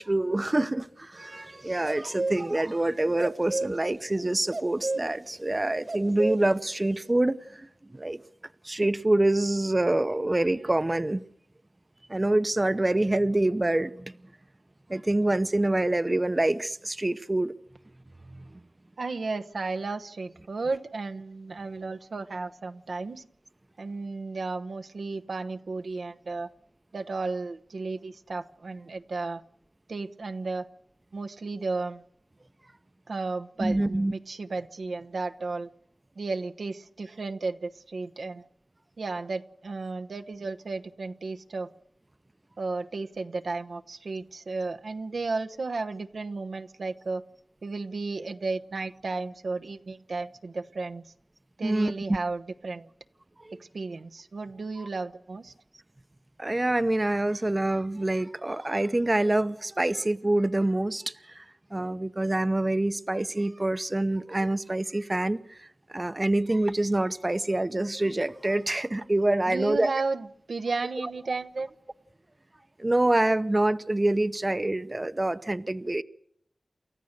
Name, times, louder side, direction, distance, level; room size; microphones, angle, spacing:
voice 1, 0.0-7.7 7.9-8.2 8.6-11.2 12.1-14.1 14.9-17.5 33.6-34.1 51.6-52.2 53.4-53.6 56.4-61.4 61.7-65.7 65.9-69.9 72.8-76.0, right 1 dB, 35° right, 0.8 m, -26 dB
sound 1, 1.2-2.9 3.1-7.1, right 2 dB, 50° right, 1.5 m, -32 dB
voice 2, 19.0-23.2 23.8-26.5 26.9-29.4 29.9-30.7 31.1-32.0 33.1-35.7 36.2-38.4 39.0-41.7 42.6-47.2 47.6-51.1 51.6-52.9 53.6-55.5 69.5-71.7, right 3 dB, 85° right, 1.0 m, -33 dB
28.5 x 14.0 x 6.6 m
cardioid pair, 40°, 0 cm